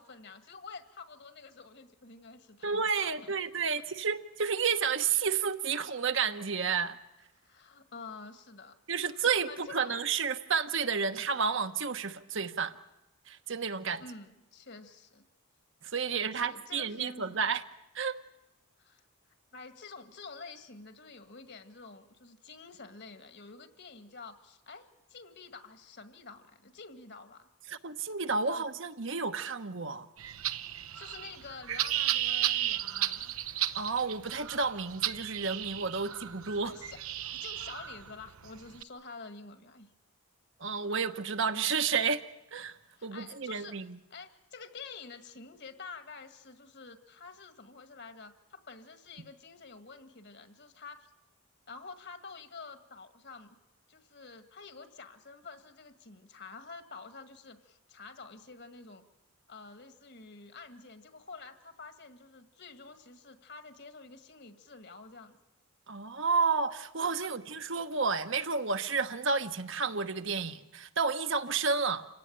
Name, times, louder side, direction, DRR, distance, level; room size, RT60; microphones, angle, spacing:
voice 1, 0.0-3.3 3.6-3.8 7.4-8.8 9.1-10.0 14.0-15.3 16.1-17.4 18.8-19.0 19.5-27.5 28.5-28.6 30.9-33.3 36.6-37.0 37.3-39.9 43.0-43.8 44.1-51.1 51.7-53.6 53.9-59.0 59.5-65.4 67.2-67.3, left 4 dB, 50° left, 9 dB, 1.8 m, -48 dB
voice 2, 2.6-7.0 8.9-12.7 13.3-14.0 15.8-17.6 17.9-18.2 27.7-30.1 33.7-36.7 40.6-42.2 42.5-42.8 43.0-44.0 65.9-72.1, right 5 dB, 60° right, 8 dB, 1.1 m, -31 dB
sound 1, 30.2-38.8, right 12 dB, 75° right, 0.8 m, -34 dB
27.5 x 17.0 x 10.0 m, 0.95 s
head